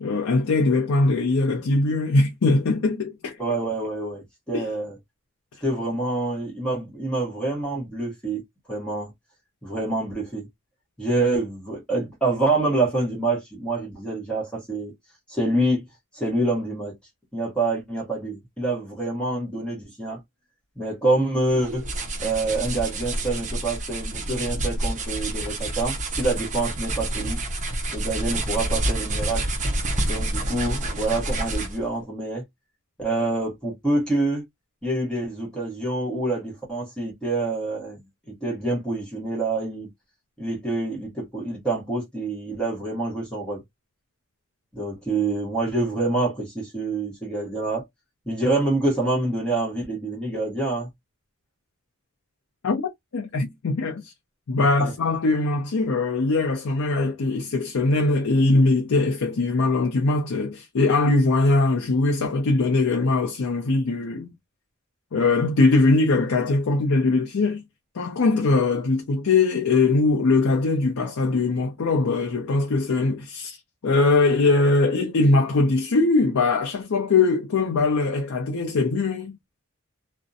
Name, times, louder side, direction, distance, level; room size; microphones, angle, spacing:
voice 1, 0.0-3.4 4.5-4.7 52.6-54.1 54.5-64.3 65.1-67.6 67.9-73.6 73.8-79.4, left 3 dB, 70° left, 0.5 m, -21 dB
voice 2, 3.4-4.9 5.6-8.4 8.7-9.1 9.6-10.5 11.0-14.9 15.3-15.8 16.1-16.9 17.3-20.2 20.8-21.9 22.2-27.4 27.9-29.4 30.1-32.4 33.0-34.4 34.8-38.0 38.3-39.9 40.4-43.6 44.7-47.8 48.3-50.9 54.6-54.9, right 2 dB, 5° left, 1.0 m, -26 dB
sound 1, 21.5-31.9, right 1 dB, 35° right, 0.7 m, -28 dB
2.5 x 2.1 x 2.6 m
head